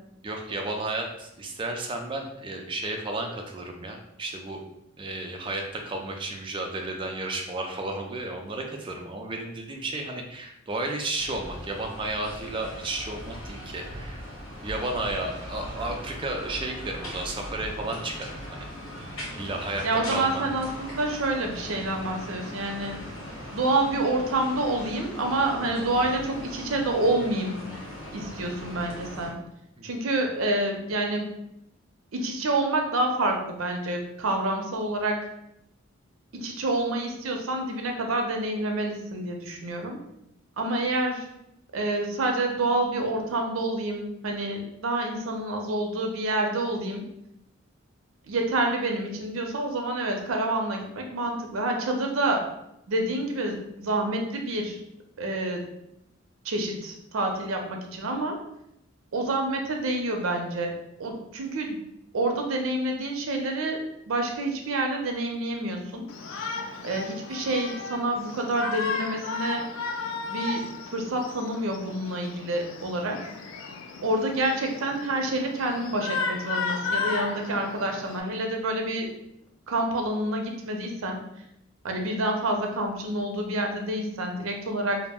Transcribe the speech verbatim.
Yok, yaban hayat istersen ben e, şeye falan katılırım ya. İşte bu e, hayatta kalmak için mücadele eden yarışmalar falan oluyor ya, onlara katılırım. Ama benim dediğim şey hani doğayla iç içe olmak, yaban hayatıyla iç içe olmak değil ki. Yaban ayağı, A- Afrika şey giderim buradan, safariye falan çıkarım. Hani illa Ya hayatta o zaman sen kalmak. aslında şöyle bir şeyden bahsediyorsun. Yani doğal bir ortamda olayım ama hani doğayla çok iç içe de olmayayım istiyorsun bence sen. Çünkü e, yani iç içe olmak daha farklı bence. Kavramsal olarak iç içe olmayı istiyorsan dibine kadar deneyimlemelisin diye düşünüyorum. Ama eğer e, sadece doğal bir ortamda olayım, hani daha insanın az olduğu bir yerde olayım, yeterli benim için diyorsan o zaman evet, karavanla gitmek mantıklı. Ha, çadırda dediğin gibi zahmetli bir e, çeşit tatil yapmak için ama o zahmete değiyor bence. O, çünkü orada deneyimlediğin şeyleri başka hiçbir yerde deneyimleyemiyorsun. E, hiçbir şey sana bu kadar derinlemesine bir fırsat tanımıyor bununla ilgili olarak. Orada gerçekten her şeyle kendin baş etmek zorundasın ya da yanındaki arkadaşlarına. Hele de böyle bir kamp alanına gitmediysen, hani birden fazla kampçının olduğu bir yerde değilsen, direkt olarak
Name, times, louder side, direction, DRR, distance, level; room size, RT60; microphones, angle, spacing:
voice 1, 0.2-4.6 5.0-14.2 14.6-18.7 19.3-20.4 29.8-29.9, right 2 dB, 25° right, 2 dB, 0.3 m, -33 dB
sound 1, 11.1-29.3, equal, 90° left, 1.0 m, -39 dB
voice 2, 19.8-23.0 23.5-27.7 28.1-29.4 29.8-31.3 32.1-35.2 36.3-40.0 40.6-41.3 41.7-47.0 48.3-52.4 52.9-54.8 55.2-55.6 56.4-58.4 59.1-61.8 62.1-66.1 66.8-69.6 70.3-73.2 74.0-79.1 79.7-81.2 81.8-85.0, right 2 dB, 75° right, 3 dB, 0.5 m, -28 dB
Shout, 66.1-78.2, left 4 dB, 65° left, 0.3 m, -34 dB
2.4 x 2.0 x 3.4 m, 0.81 s
head